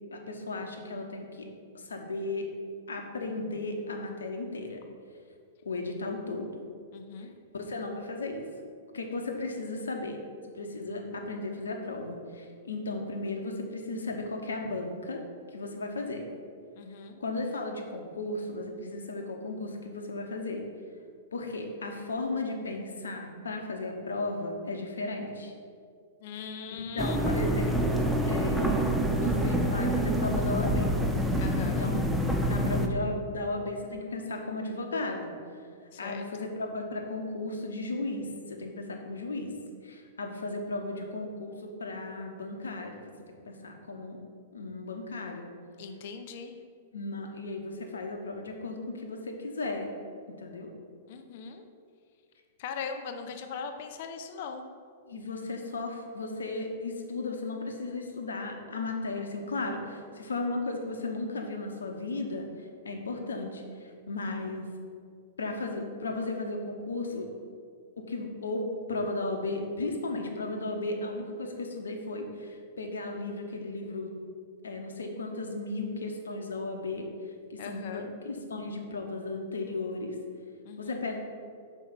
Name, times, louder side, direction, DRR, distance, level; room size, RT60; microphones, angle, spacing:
voice 1, 0.1-1.5 1.7-2.5 2.9-4.8 5.6-6.5 7.5-8.5 8.9-10.2 10.5-15.2 15.5-16.3 17.2-20.6 21.3-25.5 26.7-31.0 31.7-32.0 32.5-35.3 36.0-39.5 39.8-43.1 43.5-44.2 44.5-45.5 46.9-49.9 50.3-50.7 55.1-62.5 62.8-64.7 65.4-67.3 68.0-74.1 74.6-77.1 77.5-80.2 80.8-81.2, left 2 dB, 75° left, 3 dB, 0.9 m, -35 dB
voice 2, 6.9-7.3 16.8-17.2 26.2-27.2 31.4-31.8 35.9-36.5 45.8-46.5 51.1-51.6 52.6-54.6 77.6-78.1 80.6-81.0, left 6 dB, 55° left, 7 dB, 0.6 m, -40 dB
sound 1, 27.0-32.9, equal, 5° right, 0.7 m, -27 dB
5.6 x 4.5 x 6.0 m, 2.2 s
figure-of-eight pair, 105°, 0 cm